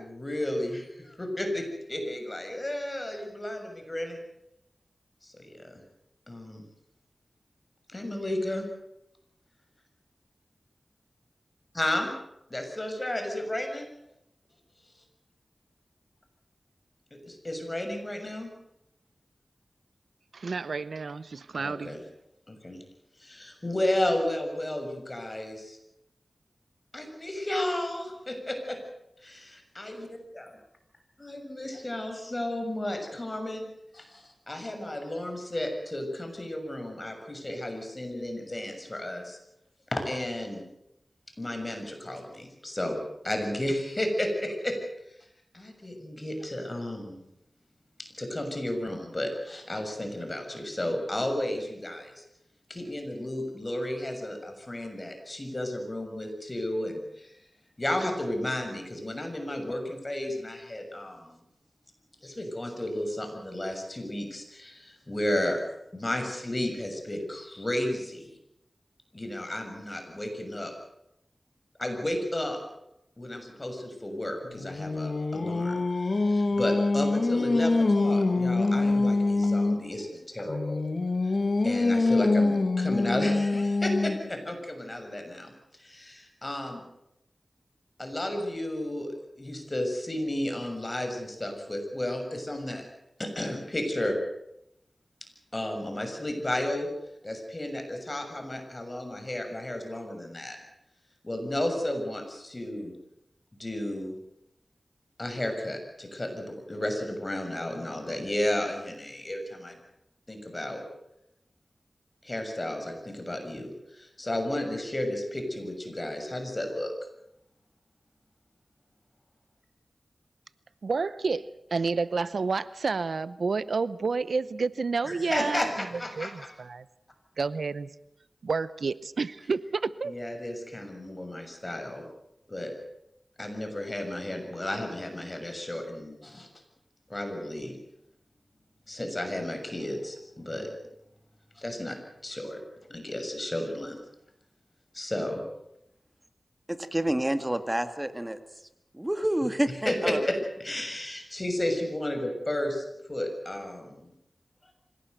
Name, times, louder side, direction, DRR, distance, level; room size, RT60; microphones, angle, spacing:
voice 1, 0.0-4.2 5.2-5.8 6.3-6.7 7.9-8.6 11.7-12.1 12.5-13.9 17.1-18.5 21.5-22.0 22.5-22.8 23.2-25.8 26.9-28.8 29.2-30.6 31.2-33.6 33.9-39.4 39.9-40.6 41.4-44.7 45.5-47.2 48.0-52.2 52.7-57.4 57.8-61.4 62.2-65.6 65.9-68.3 69.1-70.7 71.8-72.6 73.2-80.8 81.2-81.4 81.6-85.5 85.8-86.8 88.0-89.1 89.4-92.8 93.2-94.2 95.5-96.9 97.2-100.6 101.2-102.9 103.6-104.1 105.2-109.8 110.3-110.8 112.2-116.9 125.0-126.5 130.0-132.1 132.5-132.7 133.4-136.5 137.1-137.7 138.9-140.7 141.6-142.0 142.2-142.6 142.9-144.0 144.9-145.4 149.8-154.1, left 1 dB, 35° left, 5 dB, 6.8 m, -33 dB
voice 2, 20.3-22.0 120.8-125.9 126.2-126.8 127.4-127.9 128.4-130.1, right 4 dB, 85° right, 16 dB, 0.7 m, -30 dB
Singing, 74.4-79.9 80.5-84.4, left 3 dB, 60° left, 1.5 m, -25 dB
voice 3, 146.7-148.4 148.9-150.2, right 1 dB, 15° right, 9 dB, 2.3 m, -28 dB
24.5 x 17.5 x 8.0 m, 0.81 s
cardioid pair, 45°, 0 cm